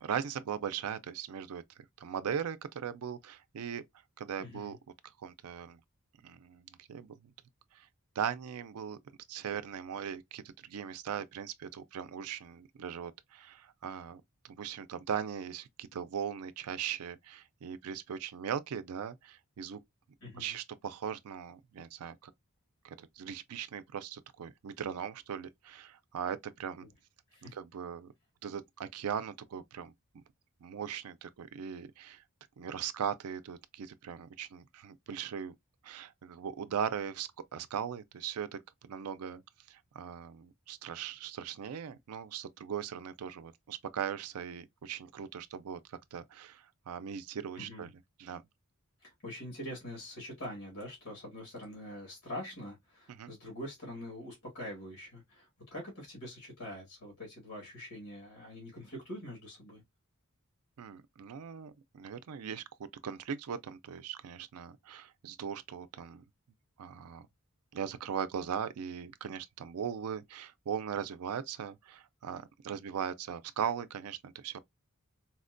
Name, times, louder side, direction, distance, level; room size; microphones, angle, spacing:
voice 1, 0.0-1.6 2.0-3.8 4.2-4.8 5.0-5.8 6.2-7.3 7.7-7.9 8.2-9.0 9.3-19.8 20.4-22.3 22.8-26.9 27.5-28.1 28.4-30.2 30.6-32.2 32.6-35.6 35.8-39.4 39.7-47.9 48.2-48.4 53.1-53.3 60.8-66.2 66.8-67.3 67.7-74.6, right 8 dB, 80° right, 0.4 m, -39 dB
voice 2, 4.4-4.8 20.2-20.5 27.3-27.6 47.5-47.9 49.0-59.8, left 1 dB, 85° left, 1.8 m, -44 dB
4.2 x 2.1 x 2.5 m
head